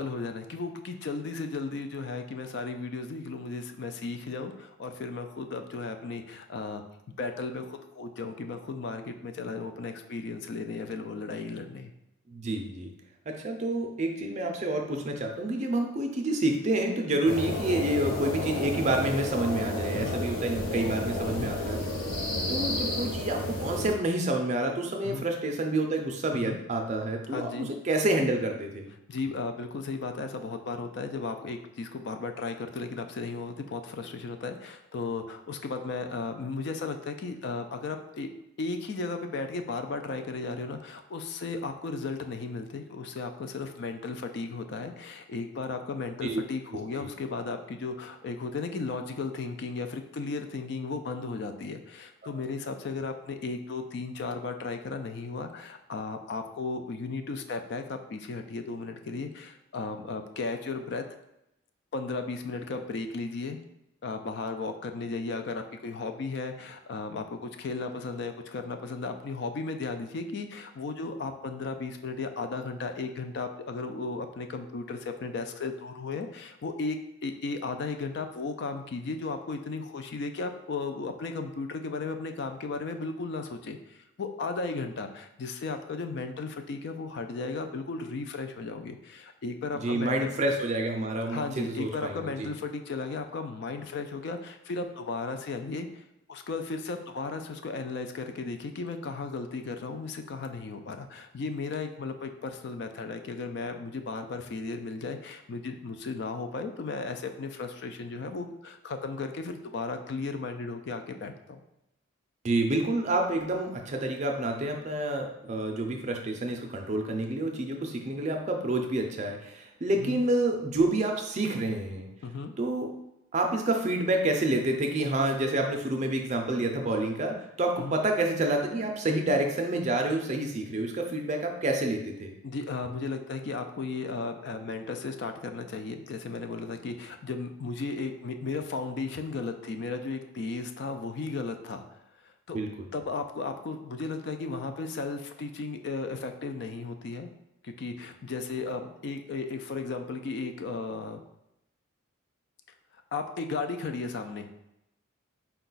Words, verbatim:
हो जाना है कि वो कि जल्दी से जल्दी जो है कि मैं सारी वीडियोस देख लूँ, मुझे मैं सीख जाऊँ और फिर मैं खुद अब जो है अपनी बैटल में खुद कूद जाऊँ कि मैं खुद मार्केट में चला जाऊँ अपना एक्सपीरियंस लेने या फिर वो लड़ाई लड़ने। जी, जी। अच्छा, तो एक चीज़ मैं आपसे और पूछना चाहता हूँ कि जब हम कोई चीज़ें सीखते हैं तो ज़रूरी नहीं है कि ये ये कोई भी चीज़ एक ही बार में हमें समझ में आ जाए, ऐसा भी होता है ना कई बार में समझ में आता है। तो जब कोई चीज़ आपको कॉन्सेप्ट नहीं समझ में आ रहा तो उस समय फ्रस्ट्रेशन भी होता है, गुस्सा भी आ आता है, तो हाँ आप जी। उसे कैसे हैंडल करते थे? जी अ, बिल्कुल सही बात है, ऐसा बहुत बार होता है जब आप एक चीज़ को बार-बार ट्राई करते हो लेकिन आपसे नहीं होती, बहुत फ्रस्ट्रेशन होता है। तो उसके बाद मैं अ, मुझे ऐसा लगता है कि अ, अगर आप ए एक ही जगह पे बैठ के बार-बार ट्राई करे जा रहे हो ना, उससे आपको रिज़ल्ट नहीं मिलते, उससे आपका सिर्फ मेंटल फटीग होता है। एक बार आपका मेंटल जी, फटीग हो गया, जी। उसके बाद आपकी जो एक होता है ना कि लॉजिकल थिंकिंग या फिर क्लियर थिंकिंग वो बंद हो जाती है। तो मेरे हिसाब से अगर आपने एक, दो, तीन, चार बार ट्राई करा नहीं हुआ, अ, आपको you need to step back, आप पीछे हटिए दो मिनट के लिए। अ अ, कैच योर ब्रेथ, पंद्रह बीस मिनट का ब्रेक लीजिए। अ, बाहर वॉक करने जाइए, अगर आपकी कोई हॉबी है, अ, आपको कुछ खेलना पसंद है या कुछ करना पसंद है, अपनी हॉबी में ध्यान दीजिए कि वो जो आप पंद्रह बीस मिनट या आधा घंटा, एक घंटा आप अगर वो अपने कंप्यूटर से, अपने डेस्क से दूर हुए हैं, वो एक ए ए आधा एक घंटा आप वो काम कीजिए जो आपको इतनी खुशी दे कि आप अ, वो अपने कंप्यूटर के बारे में, अपने काम के बारे में बिल्कुल ना सोचें। वो आधा एक घंटा, जिससे आपका जो मेंटल फटीग है वो हट जाएगा, बिल्कुल रिफ्रेश हो जाओगे। एक बार आपका जी, माइंड मेंटल फ्रेश हो जाएगा हमारा, हम हाँ अच्छे जी, से एक सोच बार आपका पाएँगे। जी। मेंटल फटीग चला गया, आपका माइंड फ्रेश हो गया, फिर आप दोबारा से आइए, उसके बाद फिर से आप दोबारा से उसको एनालाइज़ करके देखिए कि मैं कहाँ गलती कर रहा हूँ, मुझसे कहाँ नहीं हो पा रहा। ये मेरा एक मतलब एक पर्सनल मेथड है कि अगर मैं मुझे बार-बार फेलियर मिल जाए, मुझे मुझसे ना हो पाए, तो मैं ऐसे अपनी फ्रस्ट्रेशन जो है वो ख़त्म करके फिर दोबारा क्लियर माइंडेड होके आके बैठता हूँ। जी, बिल्कुल, आप एकदम अच्छा तरीका अपनाते हैं अपना अ, जो भी फ्रस्ट्रेशन है इसको कंट्रोल करने के लिए और चीज़ों को सीखने के लिए आपका अप्रोच भी अच्छा है। हुँ, हुँ। लेकिन जो भी आप सीख रहे हैं, हुँ, हुँ। तो आप इसका फीडबैक कैसे लेते थे कि हाँ, जैसे आपने शुरू में भी एग्ज़ाम्पल दिया था बॉलिंग का, तो आपको हुँ, हुँ। पता कैसे चला था कि आप सही डायरेक्शन में जा रहे हो, सही सीख रहे हो? इसका फीडबैक आप कैसे लेते थे? जी अ, मुझे लगता है कि आपको ये अ अ, मेंटर से स्टार्ट करना चाहिए। जैसे मैंने बोला था कि जब मुझे एक मे मेरा फाउंडेशन गलत थी, मेरा जो एक बेस था वही गलत था। तो बिल्कुल। तब आपको आपको मुझे लगता है कि वहाँ पे सेल्फ टीचिंग अ, इफ़ेक्टिव नहीं होती है। क्योंकि जैसे अब एक ए एक फॉर एग्ज़ाम्पल कि एक अ, आप एक गाड़ी खड़ी है सामने,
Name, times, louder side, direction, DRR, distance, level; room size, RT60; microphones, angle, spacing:
voice 1, 0.0-6.8 7.2-11.9 19.9-20.2 21.3-21.6 25.0-25.3 26.4-26.6 27.3-27.7 29.1-38.3 38.6-61.0 61.9-63.6 64.0-90.3 91.3-96.0 96.3-111.6 120.0-120.2 122.2-122.5 127.8-128.0 132.4-142.6 142.9-147.3 147.6-151.2 153.1-154.6, left 4 dB, 55° left, 7 dB, 0.3 m, -35 dB
voice 2, 12.3-12.9 13.3-21.9 22.5-28.9 46.2-46.4 46.9-47.1 52.2-52.3 89.8-92.5 112.4-122.1 122.6-122.9 123.3-132.3 142.5-142.9, right 1 dB, 35° right, 3 dB, 0.4 m, -28 dB
sound 1, 17.2-23.9, left 1 dB, 75° left, 0.8 m, -31 dB
4.6 x 2.3 x 3.9 m, 0.84 s
head